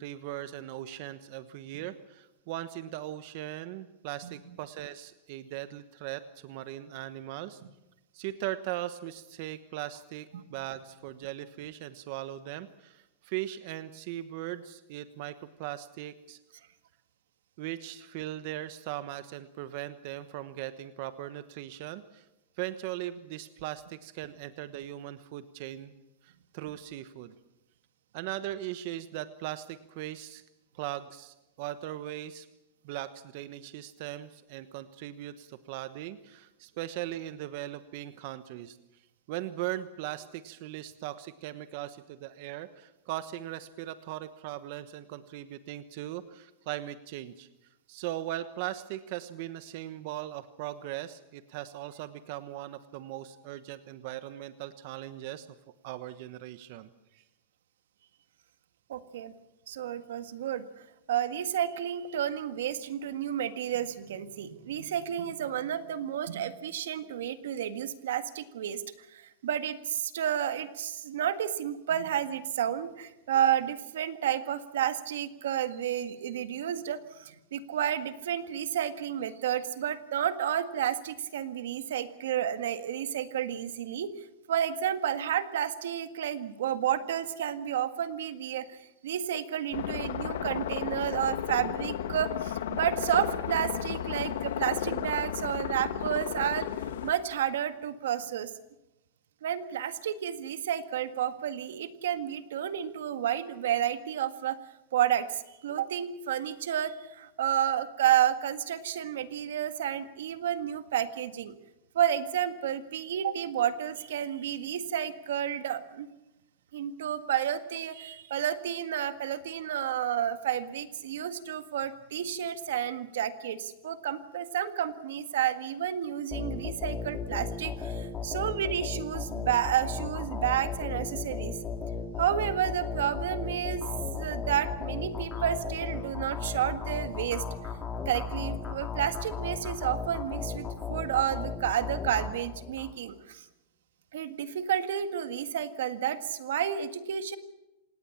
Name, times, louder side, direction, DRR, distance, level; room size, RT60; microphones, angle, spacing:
voice 1, 0.0-7.6 8.1-16.4 17.6-22.2 22.6-25.9 26.2-27.3 28.1-30.4 30.7-32.5 32.8-38.8 39.3-47.5 47.9-55.5 55.8-57.2, right 14 dB, 55° right, 12 dB, 1.2 m, -39 dB
voice 2, 58.9-59.3 59.7-84.1 84.5-96.7 97.0-98.5 99.4-104.6 104.9-111.5 111.9-116.1 116.7-131.6 132.2-133.8 134.1-137.4 138.0-143.4 144.1-147.4, right 10 dB, 85° right, 11 dB, 1.8 m, -31 dB
sound 1, 89.7-97.1, left 10 dB, 85° left, 1.9 m, -33 dB
sound 2, 126.3-142.9, left 5 dB, 20° left, 3.5 m, -36 dB
27.5 x 18.0 x 7.3 m, 0.95 s
supercardioid pair, 150°, 0 cm